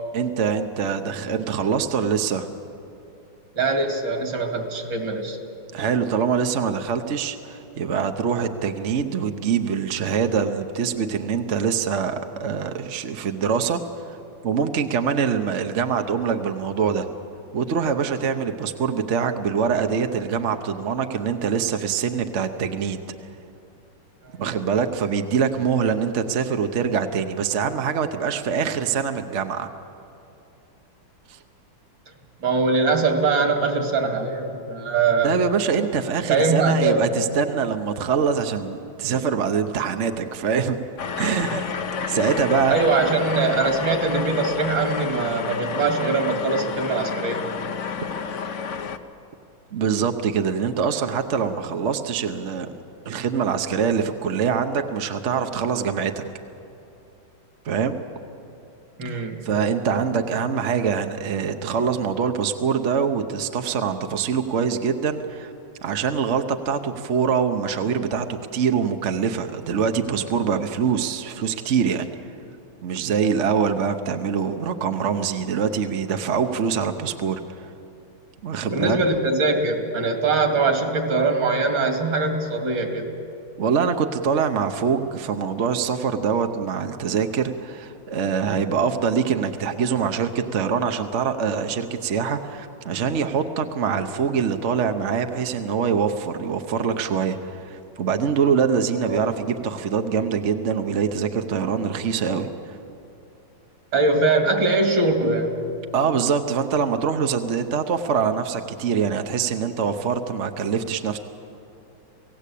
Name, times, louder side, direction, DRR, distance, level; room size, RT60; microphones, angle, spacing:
voice 1, 0.1-2.5 5.7-13.8 14.1-14.2 14.4-17.1 17.5-23.0 24.3-29.7 31.3-31.4 35.2-40.8 41.2-41.7 42.1-42.7 49.7-52.7 53.1-56.2 57.6-58.0 59.0-65.5 65.8-72.1 72.8-77.4 78.4-79.0 83.6-102.8 105.9-111.2, right 6 dB, 50° right, 6 dB, 1.0 m, -24 dB
voice 2, 3.5-5.4 32.4-35.3 36.3-37.0 42.7-47.4 59.0-59.4 78.6-83.1 99.0-99.3 103.9-105.6, right 3 dB, 65° right, 4 dB, 3.0 m, -22 dB
sound 1, 41.0-49.0, left 6 dB, 50° left, 1.0 m, -30 dB
28.0 x 17.5 x 8.5 m, 2.7 s
omnidirectional pair, 2.1 m